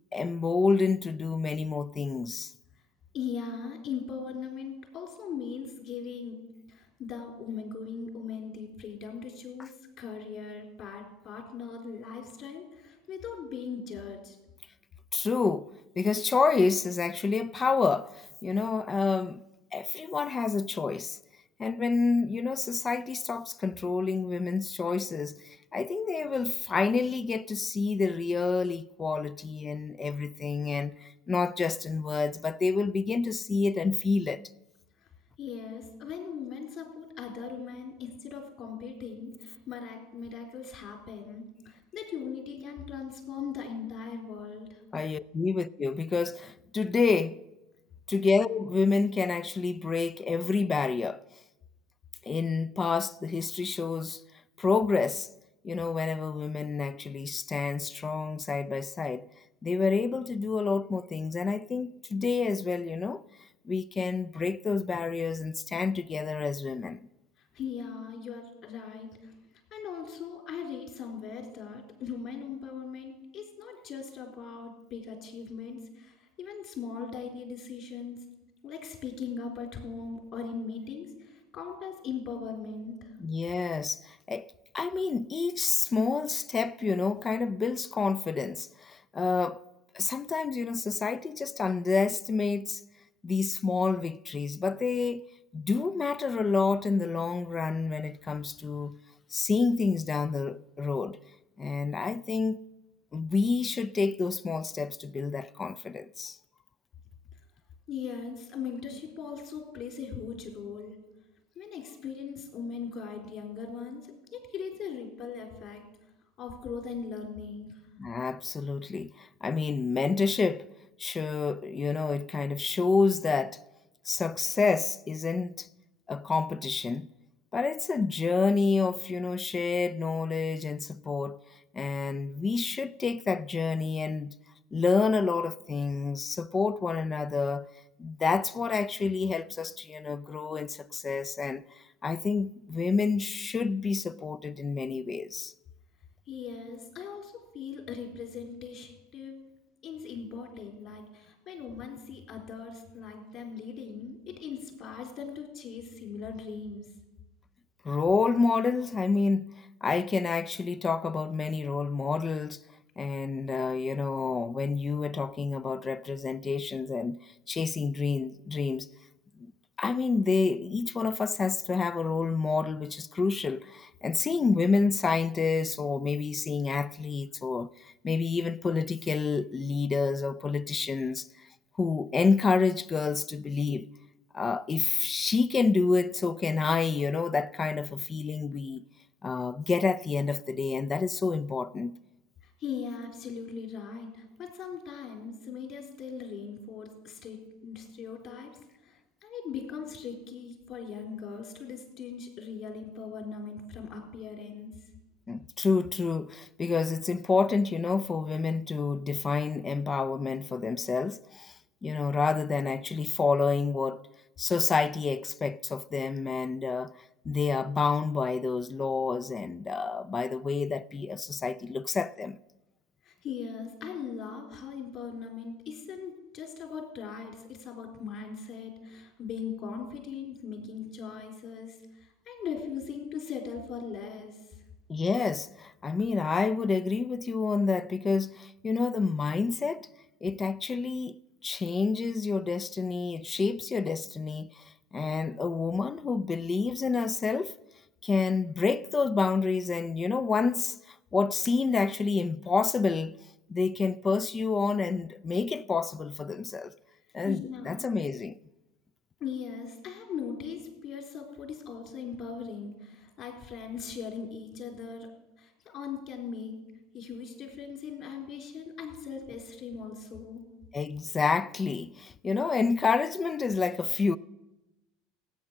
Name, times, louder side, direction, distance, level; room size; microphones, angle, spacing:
voice 1, 0.1-2.5 9.6-9.7 15.1-15.7 16.0-19.4 19.7-21.2 21.6-34.5 44.9-47.4 48.1-51.2 52.2-54.2 54.6-55.3 55.6-59.3 59.6-63.2 63.7-67.0 83.2-84.5 84.7-89.6 89.9-92.8 93.2-95.2 95.5-99.0 99.3-101.2 101.6-102.6 103.1-106.4 118.0-120.7 121.0-123.6 124.0-125.7 126.1-127.1 127.5-131.4 131.7-134.4 134.7-137.7 138.0-145.5 157.8-162.6 163.0-168.9 169.4-169.5 169.8-181.5 181.8-183.9 184.3-188.8 189.2-192.0 205.3-211.6 211.8-214.0 214.4-216.9 217.3-222.4 234.9-239.9 240.2-247.5 248.0-253.2 253.5-256.7 257.1-258.4 270.7-274.2, left 4 dB, 25° left, 0.4 m, -29 dB
voice 2, 3.1-6.4 6.7-14.4 35.4-44.8 67.5-69.3 69.7-78.2 78.6-83.1 107.9-111.0 111.6-115.9 116.4-117.8 146.3-149.4 149.8-156.9 192.4-198.5 198.8-204.7 223.0-234.4 257.3-257.9 259.2-265.1 265.4-266.6 266.9-270.4, left 6 dB, 50° left, 4.0 m, -39 dB
16.5 x 8.6 x 6.4 m
hypercardioid pair, 80°, 0 cm